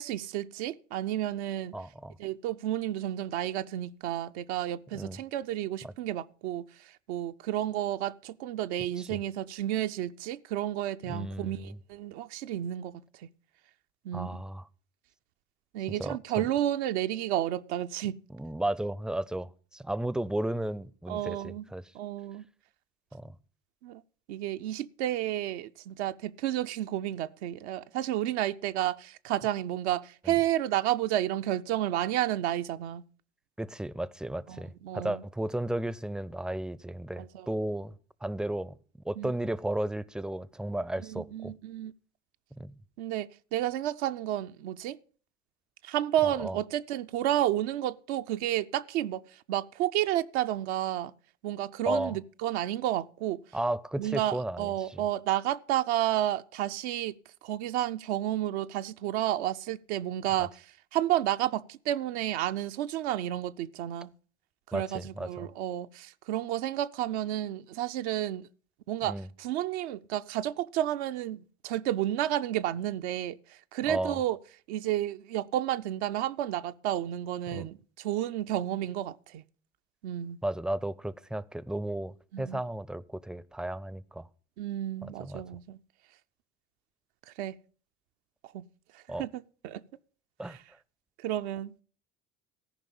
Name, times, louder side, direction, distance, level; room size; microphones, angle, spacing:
voice 1, 0.0-1.7 2.2-6.6 7.1-13.0 14.0-14.4 15.7-18.2 21.1-21.7 21.9-22.5 23.8-24.0 24.3-33.0 34.5-35.2 37.2-37.5 39.2-39.3 41.0-41.9 43.0-45.0 45.8-49.2 49.5-51.1 51.4-53.4 54.0-57.2 57.4-60.7 60.9-64.1 64.7-68.5 68.9-74.4 74.7-79.4 80.0-80.4 82.3-82.6 84.6-85.8 87.4-87.6 88.5-88.7 89.2-89.8 90.5-90.6 91.2-91.7, right 12 dB, 75° right, 0.5 m, -31 dB
voice 2, 1.7-2.2 4.9-5.2 5.8-5.9 9.0-9.2 11.1-11.8 14.1-14.7 15.9-16.5 18.3-21.8 23.1-23.4 30.3-30.4 33.6-37.9 38.2-38.8 39.0-41.5 42.5-42.7 46.2-46.6 51.9-52.2 53.5-55.0 60.4-60.5 64.7-65.5 69.1-69.3 73.9-74.2 77.5-77.7 80.4-84.3 85.0-85.4 89.1-89.3 90.4-90.6, right 1 dB, ahead, 0.4 m, -34 dB
14.0 x 5.2 x 6.9 m
hypercardioid pair, 60°, 34 cm